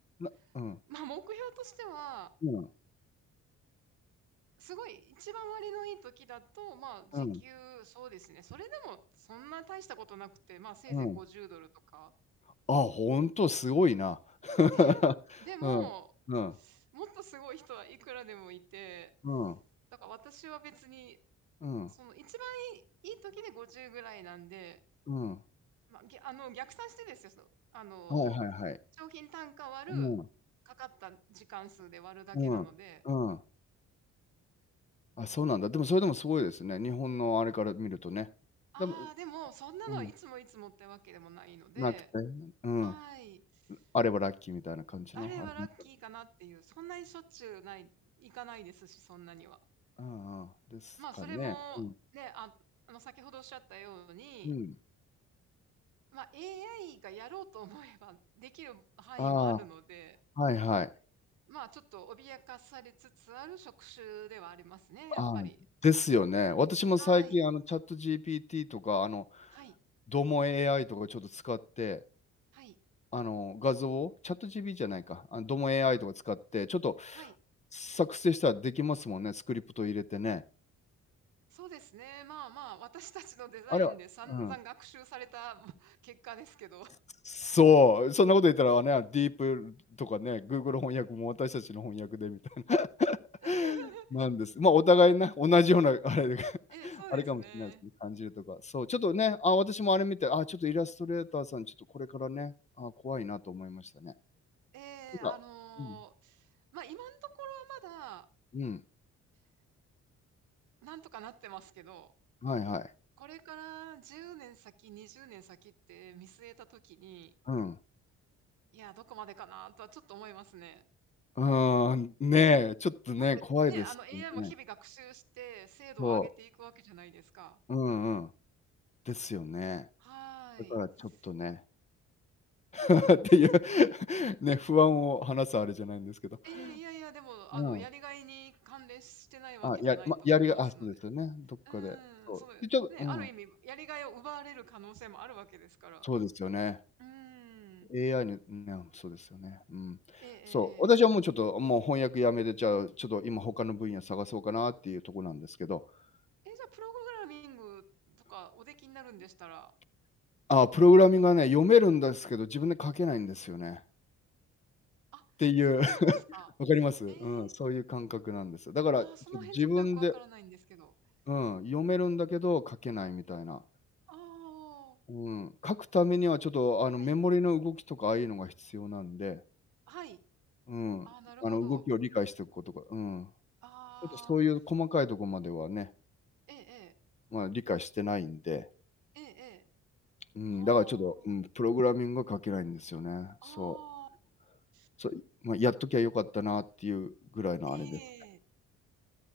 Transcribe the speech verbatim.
なうん。ま、目標としてはうん。すごい一番割のいい時だと、まあ、時うん。給そうですね、それでもそんな大したことなくて、まあ、せいぜいうん。ごじゅうドルとか。あ、ほんとすごいな。ね、でうん、も、うん。もっとすごい人はいくらでもいて、うん。だから私は別に、うん。その一番いいいい時でごじゅうぐらいなんで、うん。ま、ぎあの、逆算してですよ、そあはいの、はいはい。商品単価割る、うん。かかった時間数で割るだけなうん、ので。うん。あ、そうなんだ。でもそれでもすごいですね。日本のあれから見るとね。でもああ、でも、そんなのはいうん。つもいつもってわけでもないので、なくて、うん。はい。あればラッキーみたいな感じの、あれはラッキーかなっていう、そんなにしょっちゅうない行かないですし、そんなには。うんうん、ですま、それも、かね。うん。ね、ああの、先ほどおっしゃったようにうん。ま、エーアイがやろうと思えばできる範囲もあああ、るので。はいはい。まあ、ちょっと脅かされつつある職種ではありますね、やっああ、ぱり。ですよね。私も最はい。近あの、ChatGPT とか、あの、はい。ドモ エーアイ とかちょっと使ってはい。あの、画像を ChatGPT じゃないか、あの、ドモ エーアイ とか使って、ちょっとはい。作成したらできますもんね、スクリプト入れてね。そうですね。まあまあ、私たちのデザあれはインで散うん。々学習された結果ですけど。そう、そんなこと言ったらね、ディープとかね、Google 翻訳も私たちの翻訳でみたいな。なんです。ま、お互いね、同じようなあれでええ、そうですあれかもしんないですね。ね、感じるとか。そう、ちょっとね、あ、私もあれ見て、あ、ちょっとイラストレーターさんちょっとこれからね、あ、怖いなと思いましたね。ええ、あなんかうん。の、ま、今んところはまだうん。なんとかなってますけど。はいはい。これからじゅうねん先、にじゅうねん先って見据えた時にうん。いや、どこまでかなとはちょっと思いますね。うーん、ね、ちょっとね、だって、ね、怖いですあの、エーアイも日ね。々学習して精度を上げそう。ていくわけじゃないですか。うんうん。ですよね。だかはい。らちょっとね。っていうね、不安を話すあれじゃないんですけど。ええ、いやいや、でも、あの、うん。やりがいに関連してないわあ、けじゃやま、ないと思いやりがあ、そうますので。ですよね、どっうかで。ーん、そう。で、ちょそう、ね、あるうん。意味やりがいを奪われる可能性もあるわけですから。そうですよね。うーん。エーアイ にね、そうですよね。うん。ええそう、ええ。私はもうちょっと、もう翻訳やめて、じゃあ、ちょっと今他の分野探そうかなっていうとこなんですけど。え、じゃ、プログラミングとかおできになるんでしたらあ、プログラミングはね、読めるんですけど、自分で書けないんですよね。あ、っていう、そうなんですか。分かります？うん、ええ。そういう感覚なんです。だから、ああ、その辺ちょっとよく自分でわからないんですけど。うん、読めるんだけど書けないみたいな。ああ。うん、書くためにはちょっと、あの、はい。メモリの動きとか、ああいうのが必要なんで。はい。うん、ああ、なるあの、動きほど。を理解しておくことがうん。ちょっとそああ。ういう細かいとこまではねええええ。まあ、理解してないんで。ええええ。うん、だからちょっと、はあ。うん、プログラミングが書けないんですよね。そう。ああ。そう、ま、やっときゃ良かったなっていうぐらいのあれですね。ええ。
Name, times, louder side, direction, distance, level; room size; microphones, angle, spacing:
voice 1, 0.9-2.3 4.6-12.1 14.7-15.0 15.4-16.1 16.5-19.1 20.0-21.2 21.9-24.8 25.9-27.5 27.7-28.4 28.9-30.1 30.7-33.0 38.7-42.1 42.8-43.8 45.1-47.9 48.2-49.6 51.0-51.8 52.1-52.5 52.9-54.5 56.1-60.2 61.5-65.6 67.0-67.4 69.5-69.7 72.5-72.8 77.1-77.3 81.5-87.0 93.4-94.1 96.7-97.8 104.7-108.3 110.8-112.1 113.2-117.3 118.7-120.8 123.3-127.6 130.0-130.8 131.1-131.2 136.4-140.9 141.7-146.1 147.0-147.9 150.2-150.9 156.4-159.7 165.1-165.2 165.7-166.5 167.1-167.6 168.9-170.9 174.1-175.0 177.0-177.1 179.9-180.2 181.0-181.8 183.6-184.3 186.5-186.9 189.1-189.6 190.5-191.4 193.4-194.1 194.7-194.9 197.7-198.4, right 12 dB, 80° right, 0.9 m, -47 dB
voice 2, 12.7-14.2 14.4-15.9 16.3-16.5 19.2-19.6 21.6-21.9 25.1-25.4 28.1-28.8 29.9-30.2 32.3-32.6 33.1-33.4 35.2-38.3 38.8-39.1 39.9-40.1 41.8-42.9 43.9-45.7 50.0-50.9 51.3-51.9 54.4-54.7 59.2-59.6 60.4-60.9 65.1-65.5 65.8-69.5 70.1-72.0 73.1-77.3 77.7-80.4 83.7-83.9 84.3-84.5 87.3-92.4 92.7-93.2 93.4-97.7 98.0-101.7 101.9-104.1 105.2-105.4 105.8-106.0 108.5-108.8 112.4-112.9 117.5-117.8 121.4-123.8 124.1-124.5 126.0-126.3 127.7-128.3 129.1-129.9 130.7-131.6 132.7-136.1 136.5-136.7 137.5-137.8 139.6-142.0 142.3-142.4 142.7-143.2 146.0-146.8 147.9-155.8 160.5-163.8 165.4-169.1 169.3-170.1 171.3-173.6 175.1-179.4 180.7-181.1 181.4-183.3 184.1-185.9 187.3-188.6 190.4-193.7 195.0-198.0, left 4 dB, 25° left, 0.4 m, -29 dB
13.0 x 7.9 x 3.6 m
cardioid pair, 90°, 30 cm